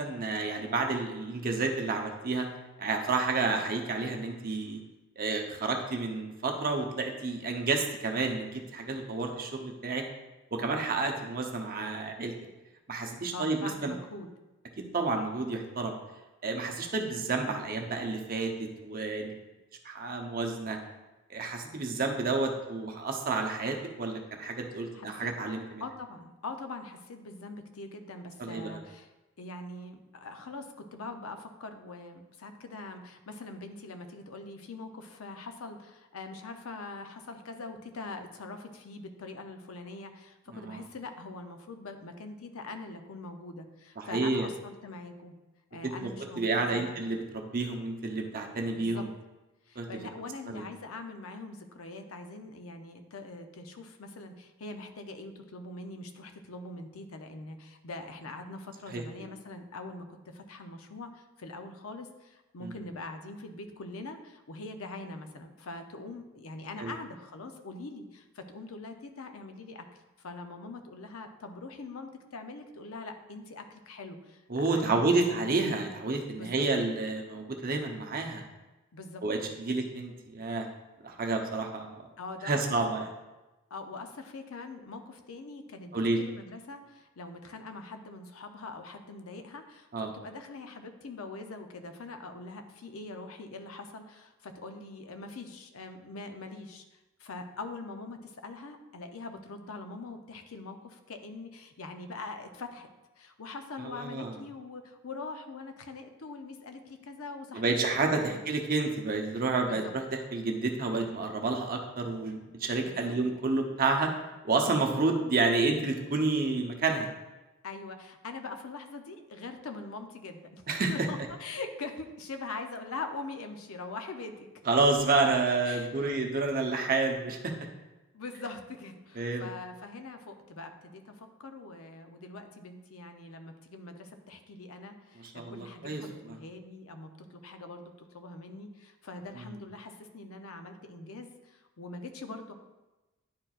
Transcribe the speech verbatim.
إن يعني بعد ال الإنجازات اللي عملتيها، يعني بصراحة حاجة أحييكِ عليها إن أنتِ آآ خرجتِ من فترة وطلعتِ أنجزتِ كمان، إنِّك جبتِ حاجات وطوّرتِ الشغل بتاعِك، وكمان حققتِ موازنة مع عيلتِك. ما حسيتيش آه طيب دفعت مثلًا مجهود. أكيد طبعًا مجهود يُحترم، آآ ما حسيتيش طيب بالذنب على الأيام بقى اللي فاتت وإنِّك مش محققة موازنة، آآ حسيتِ بالذنب دوّة وأثّر على حياتِك والّا كان حاجة أنتِ قُلتِ ده حاجة حسيت اتعلمت آه منها؟ طبعًا، آه طبعًا حسيت بالذنب كتير جدًا، بس مثلًا إيه بقى؟ يعني آآ خلاص كنت باقعد بقى أفكّر وساعات كده مثلًا بنتي لمّا تيجي تقول لي في موقف حصل آآ مش عارفة حصل كذا وتيتة اتصرّفت فيه بالطريقة الفلانية، فكنت باحس آه. لأ، هو المفروض ب مكان تيتة أنا اللي أكون موجودة، فأنا صحيح. قصّرت معاكم، آآ أنتِ أنا مش المفروض تبقي موجودة قاعدة أنتِ فعلًا. اللي بتربيهم وأنتِ اللي بتعتني بيهم، بالضبط. ب كنتِ لأ، وأنا اللي بتقصّري. عايزة أعمل معاهم ذكريات، عايزين يعني ت تشوف مثلًا هي محتاجة إيه وتطلبه منّي، مش تروح تطلبه من تيتة، لإن ده إحنا قعدنا فترة صحيح. زمنية مثلًا أول ما كنت فاتحة المشروع في الأول خالص، إمم. ممكن نبقى قاعدين في البيت كلّنا وهي جعانة مثلًا، فتقوم يعني أنا حلو. قاعدة خلاص قولي لي، فتقوم تقول لها: "تيتة اعملي لي أكل." فلمّا ماما تقول لها: "طب روحي لمامتِك تعمل لِك." تقول لها: "لأ، أنتِ أكلِك حلو." أوه! فأنا اتعوّدت عليها، اتعوّدت إن هي بالضبط. اللي موجودة دايمًا معاها، ما بالضبط. بقتش تيجي لِك أنتِ، ياه! لأ حاجة بصراحة آه، ده حاجة صعبة أثّر. يعني. آه، وأثّر فيّا كمان موقف تاني، كانت قولي بتيجي من لي. المدرسة لو متخانقة مع حد من صحابها أو حد مضايقها، آه. فبتبقى داخلة هي حبيبتي مبوّزة وكده، فأنا أقول لها: "في إيه يا روحي، إيه اللي حصل؟" فتقول لي: "ما فيش، آآ ما ما ليش." فأول ما ماما تسألها، ألاقيها بترُد على ماما وبتحكي الموقف كإن يعني بقى اتفتحت، وحصل وعملت آه. لي و وراح وأنا اتخانقت والميس قالت لي كذا ما بقتش وصاحبتي حابة قالت لي تحكي كذا. لِك أنتِ، بقت تروح بقت بالضبط. تروح تحكي لجدتها وبقت مقرّبة لها أكتر وبتشاركها بالضبط. اليوم كلّه بتاعها، وأصلًا المفروض يعني أنتِ اللي تكوني مكانها. أيوه، أنا بقى في اللحظة دي غِيرت من مامتي جدًا، اللي هو كان شِبه عايزة أقول لها قومي امشي، روّحي بيتِك. خلاص بقى أنا دوري دوري أنا اللي حان مش بالضبط كده. ف فهمت. فهنا فُقت بقى، ابتديت أفكّر و ودلوقتي بنتي يعني لمّا بتيجي من المدرسة بتحكي لي أنا ما آآ شاء كل الله، حاجاتها كويس والله. بتقولها لي، أمّا بتطلب حاجة برضه بتطلبها منّي، فده إمم. الحمد لله حسّسني إن أنا عملت إنجاز وما جيتش برضه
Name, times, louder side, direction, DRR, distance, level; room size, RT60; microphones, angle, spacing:
voice 1, 0.0-2.5 2.8-4.8 5.2-10.0 10.5-12.3 12.9-13.9 14.8-15.9 16.4-19.3 19.8-20.8 21.3-25.8 28.4-28.8 40.5-40.8 44.0-44.5 45.8-46.1 46.4-49.1 49.8-49.9 50.5-50.6 58.9-59.0 62.6-62.7 66.8-66.9 74.5-78.4 79.2-80.7 81.0-82.0 82.4-83.1 85.9-86.2 89.9-90.1 103.8-104.3 107.5-114.1 114.4-117.1 120.7-120.9 124.6-127.5 129.2-129.5 135.2-136.4 139.4-139.5, right 3 dB, 45° right, 3 dB, 0.8 m, -30 dB
voice 2, 13.3-14.3 24.9-25.3 25.8-29.1 29.4-45.3 45.7-46.9 48.7-49.0 49.7-69.9 70.2-75.2 76.4-76.7 78.9-79.2 82.2-82.8 83.7-102.9 103.2-108.4 109.7-109.9 112.8-113.1 117.6-124.5 125.7-126.1 128.1-142.5, left 3 dB, 90° left, 7 dB, 0.6 m, -43 dB
10.5 x 4.4 x 2.4 m, 1.1 s
head